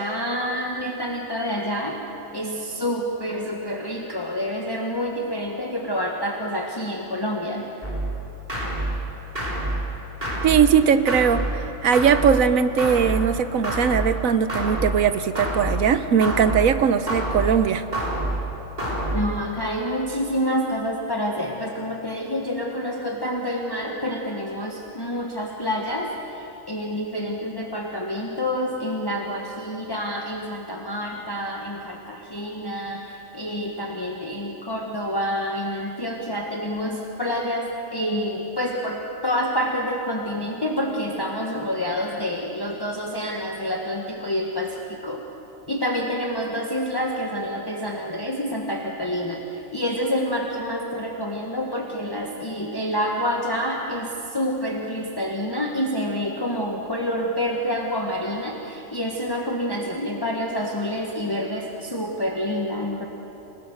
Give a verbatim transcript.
La neta, neta de allá es súper, súper rico. Debe ser muy diferente que probar tacos aquí en Colombia. Sí, sí te creo. Allá pues realmente no sé cómo sean, a ver cuándo también te voy a visitar por allá. Me encantaría conocer Colombia. No, acá hay muchísimas cosas para hacer. Pues como te dije, yo no conozco tanto el mar, pero tenemos muchas playas en diferentes departamentos, en La Guajira, en Santa Marta, en Cartagena, eh, también en Córdoba, en Antioquia. Tenemos playas eh, pues por todas partes del continente porque estamos rodeados de los dos océanos, el Atlántico y el Pacífico. Y también tenemos dos islas que son las de San Andrés y Santa Catalina. Y ese es el mar que más te recomiendo porque las, y el agua allá es súper cristalina y se ve como un color verde aguamarina y es una combinación de varios azules y verdes súper linda.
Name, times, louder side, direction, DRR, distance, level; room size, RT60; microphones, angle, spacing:
voice 1, 0.0-2.0 2.3-7.6 19.1-45.2 45.7-63.1, equal, 20° left, -1 dB, 1.5 m, -28 dB
sound 1, 7.8-19.6, right 1 dB, 30° right, 4.4 m, -28 dB
voice 2, 10.4-17.8, right 7 dB, 85° right, 11 dB, 1.3 m, -20 dB
28.5 x 18.5 x 6.5 m, 3.0 s
omnidirectional pair, 1.4 m